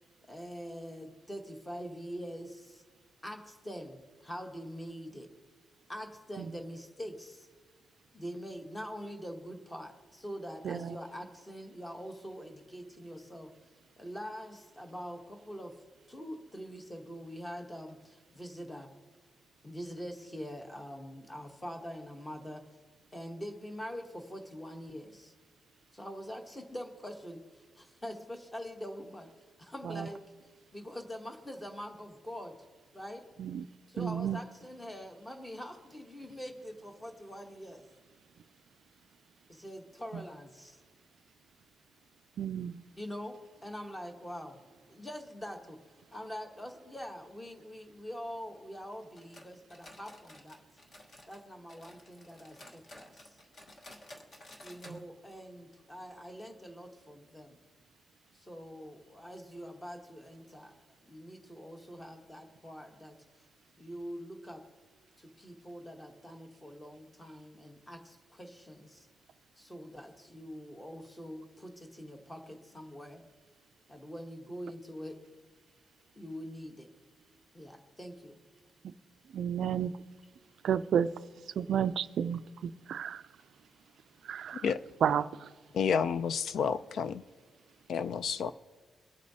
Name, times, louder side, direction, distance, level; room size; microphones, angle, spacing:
voice 1, 0.3-2.8 3.2-5.3 5.9-7.5 8.1-13.5 14.0-15.7 16.1-18.9 19.6-22.6 23.1-25.3 25.9-29.3 29.6-30.4 30.7-32.5 32.9-33.2 33.9-37.8 39.5-40.8 43.0-43.3 43.6-44.6 44.9-45.8 46.1-50.6 51.3-53.4 54.6-57.6 58.3-60.7 61.0-63.2 63.8-64.6 65.2-69.1 69.6-73.2 73.9-75.2 76.2-76.9 77.5-78.4, equal, 10° left, 1.0 m, -44 dB
voice 2, 10.6-11.0 29.8-30.1 33.4-33.6 34.0-34.4 40.1-40.2 42.4-42.8 54.9-55.0 78.8-78.9 79.3-79.9 80.6-81.1 81.6-83.2 84.2-84.7 85.0-85.5, right 8 dB, 60° right, 0.3 m, -31 dB
sound 1, 49.2-51.4 51.7-55.0 55.3-55.4 55.8-55.9 56.4-56.5, left 1 dB, 40° left, 1.3 m, -53 dB
voice 3, 85.7-87.2 87.9-88.5, left 6 dB, 65° left, 0.3 m, -30 dB
23.0 x 8.2 x 2.8 m
wide cardioid pair, 165°, 0 cm